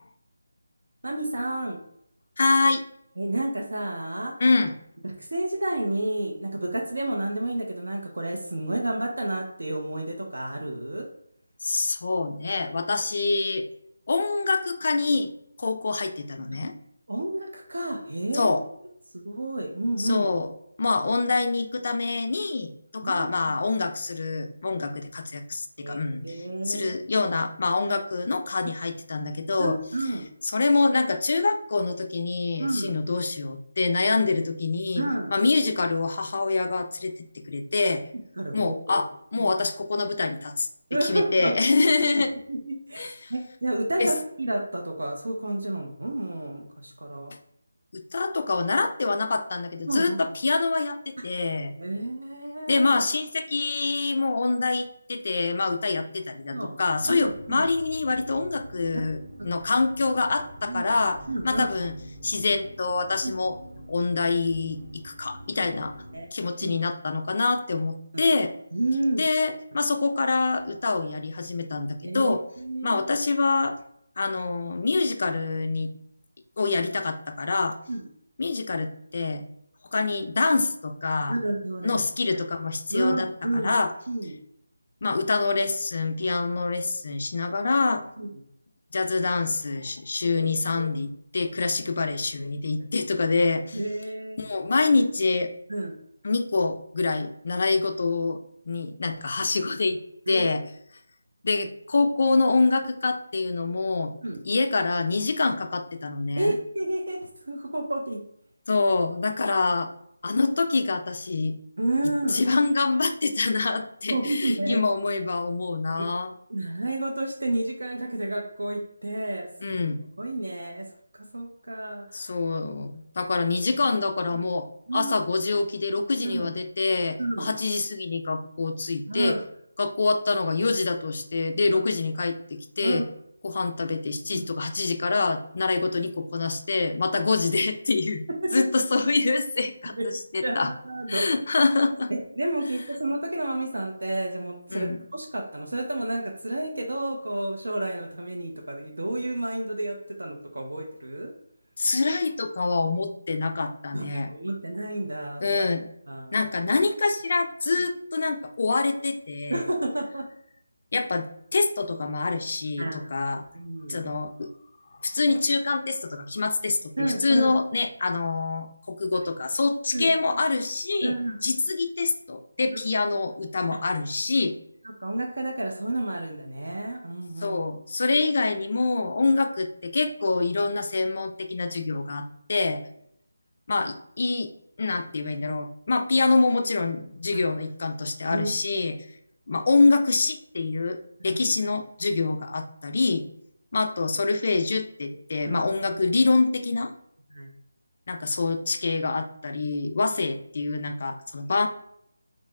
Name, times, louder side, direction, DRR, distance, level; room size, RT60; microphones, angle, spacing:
voice 1, 1.0-1.8 3.2-4.3 5.0-11.1 16.5-16.6 17.1-18.6 19.1-20.3 23.0-23.5 25.8-26.0 26.2-26.9 29.6-30.3 32.6-33.0 35.0-35.3 38.4-39.1 39.4-39.5 40.9-41.6 42.3-47.3 49.8-50.2 51.2-51.3 51.8-52.9 56.5-56.8 57.1-57.7 58.9-59.0 60.7-60.8 61.3-61.7 63.2-63.3 66.1-66.3 66.6-66.8 68.1-68.3 68.7-69.2 72.0-73.0 77.9-78.1 81.3-82.4 82.9-83.7 84.1-84.4 88.2-88.3 90.2-90.5 90.7-90.8 91.4-91.5 92.4-92.5 93.7-94.4 95.7-95.9 100.3-100.5 104.2-104.4 106.4-107.2 107.5-108.2 111.8-112.4 114.1-114.8 116.0-116.1 116.5-119.8 120.2-120.8 121.2-122.3 124.9-125.2 126.2-126.5 127.2-127.5 129.1-129.4 131.7-131.8 132.8-133.1 134.3-134.5 138.4-138.6 139.9-140.0 140.4-141.3 142.1-151.3 153.9-155.6 156.1-156.4 159.5-160.3 162.8-163.1 163.5-164.0 167.0-167.5 169.9-170.4 171.0-171.4 175.0-177.6 187.3-187.5 188.3-188.5 191.2-191.7 195.5-196.0 197.3-197.5, right 1 dB, 75° right, 1 dB, 0.6 m, -30 dB
voice 2, 2.4-2.8 4.4-4.7 11.6-13.6 14.1-15.3 15.6-16.7 18.3-18.6 20.0-20.5 20.8-26.4 26.6-29.8 30.4-37.1 37.5-38.0 38.5-40.7 41.0-42.3 43.0-43.3 44.0-44.1 47.9-51.7 52.7-59.2 59.4-61.2 61.4-61.9 62.2-63.6 63.9-65.9 66.3-68.5 69.2-72.4 72.8-73.8 74.2-75.9 76.6-77.8 78.4-79.5 79.9-81.4 81.8-83.9 85.0-88.0 88.9-93.8 94.4-95.5 96.2-98.4 98.7-100.0 100.3-100.6 101.4-104.1 104.4-106.6 108.7-109.9 110.2-111.6 112.3-116.3 119.6-120.0 122.1-124.7 124.9-129.4 129.8-133.0 133.4-138.2 138.5-139.9 140.3-140.7 141.1-142.1 144.7-145.0 151.8-154.3 155.4-155.9 156.3-159.6 160.9-163.4 163.9-164.5 165.0-171.1 171.4-174.6 177.4-182.8 183.7-184.5 184.8-189.0 189.5-191.0 191.2-193.2 193.7-196.9 198.1-201.7, left 3 dB, 50° left, 6 dB, 0.3 m, -25 dB
sound 1, 57.0-66.2, right 1 dB, 50° right, 1.4 m, -44 dB
3.1 x 2.0 x 3.2 m, 0.71 s
figure-of-eight pair, 165°, 0 cm